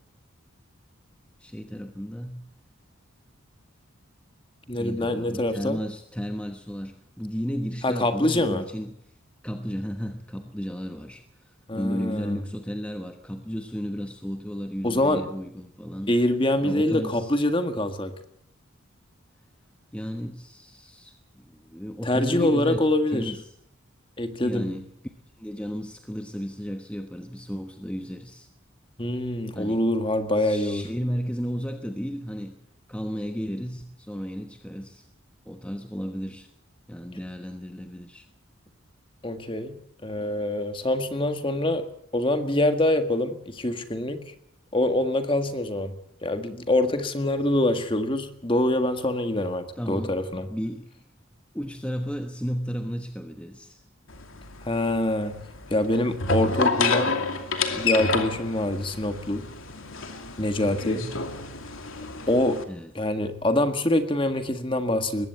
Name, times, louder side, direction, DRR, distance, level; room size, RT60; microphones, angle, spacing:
voice 1, 1.4-2.5 4.8-9.0 9.4-16.2 16.6-17.3 19.9-22.9 23.1-23.5 24.4-25.1 25.4-28.5 29.5-29.9 30.4-32.6 32.9-35.1 35.4-36.5 36.9-38.3 49.8-51.0 51.5-53.8 60.6-61.3 62.7-62.9, equal, 5° left, 5 dB, 1.1 m, -34 dB
voice 2, 4.7-5.8 7.8-8.6 11.7-12.4 14.8-15.2 16.1-18.1 22.0-23.3 24.2-24.6 29.0-30.8 39.2-41.9 42.1-44.2 44.7-46.0 46.2-50.5 54.6-55.4 55.7-57.1 57.7-59.5 60.4-61.0 62.3-62.6 63.0-65.3, left 1 dB, 25° left, 8 dB, 1.7 m, -25 dB
sound 1, 54.1-62.6, left 4 dB, 75° left, 2.6 m, -29 dB
21.0 x 16.0 x 8.1 m, 0.72 s
head